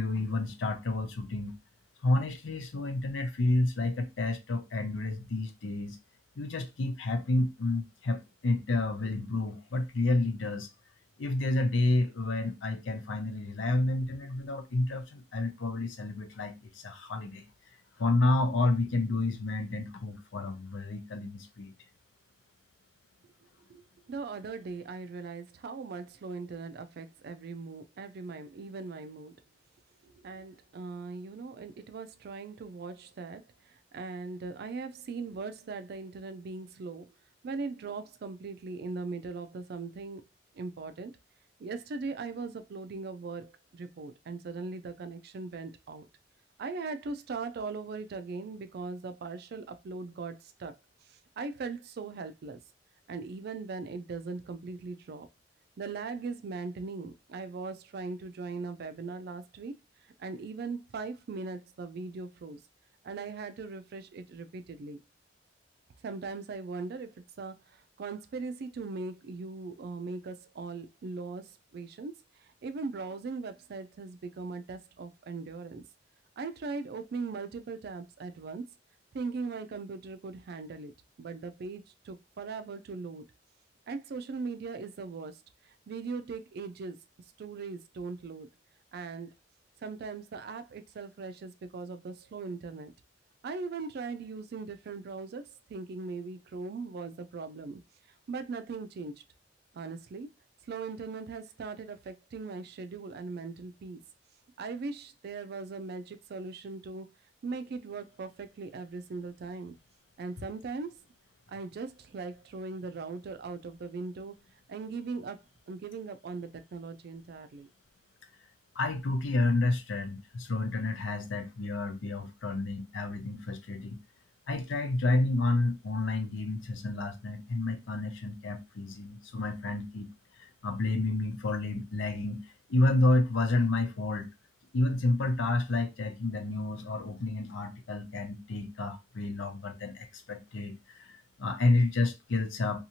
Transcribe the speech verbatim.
you even start troubleshooting. So honestly, so internet feels like a test of endurance these days. You just keep hoping mm, hap- it uh, will improve, but rarely does. If there's a day when I can finally rely on the internet without interruption, I will probably celebrate like it's a holiday. For now, all we can do is maintain hope for a miracle in speed. The other day, I realized how much slow internet affects every move, every my, even my mood. And uh, you know, and it was trying to watch that, and uh, I have seen words that the internet being slow when it drops completely in the middle of the something important. Yesterday, I was uploading a work report, and suddenly the connection went out. I had to start all over it again because the partial upload got stuck. I felt so helpless, and even when it doesn't completely drop, the lag is maintaining. I was trying to join a webinar last week, and even five minutes the video froze, and I had to refresh it repeatedly. Sometimes I wonder if it's a conspiracy to make you uh, make us all lose patience. Even browsing websites has become a test of endurance. I tried opening multiple tabs at once, thinking my computer could handle it, but the page took forever to load. And social media is the worst. Video take ages, stories don't load, and sometimes the app itself crashes because of the slow internet. I even tried using different browsers, thinking maybe Chrome was the problem, but nothing changed. Honestly, slow internet has started affecting my schedule and mental peace. I wish there was a magic solution to make it work perfectly every single time. And sometimes I just like throwing the router out of the window and giving up giving up on the technology entirely. I totally understand. Slow internet has that weird way of turning everything frustrating. I tried joining on online gaming session last night and my connection kept freezing. So my friend kept uh, blaming me for la- lagging, even though it wasn't my fault. Even simple tasks like checking the news or opening an article can take uh, way longer than expected, uh, and it just kills up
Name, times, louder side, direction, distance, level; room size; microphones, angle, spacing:
voice 1, 0.0-1.5 2.0-6.0 6.4-10.7 11.2-17.4 18.0-21.7 118.8-124.0 124.5-130.1 130.6-132.4 132.7-134.3 134.7-142.8, left 2 dB, 80° left, 0.5 m, -30 dB
voice 2, 23.7-29.4 30.0-37.1 37.4-40.2 40.6-41.1 41.6-46.1 46.6-50.8 51.1-52.6 53.1-55.3 55.8-59.7 60.2-62.6 63.0-65.0 66.0-72.2 72.4-75.8 76.4-78.6 79.1-83.2 83.9-85.4 85.9-87.0 87.4-88.5 88.9-89.3 89.8-92.9 93.4-97.8 98.3-99.1 99.7-100.3 100.7-104.0 104.6-107.1 107.4-109.8 110.2-111.0 111.5-114.3 114.7-115.4 115.7-117.7, right 4 dB, 55° right, 0.3 m, -39 dB
2.7 x 2.4 x 2.8 m
head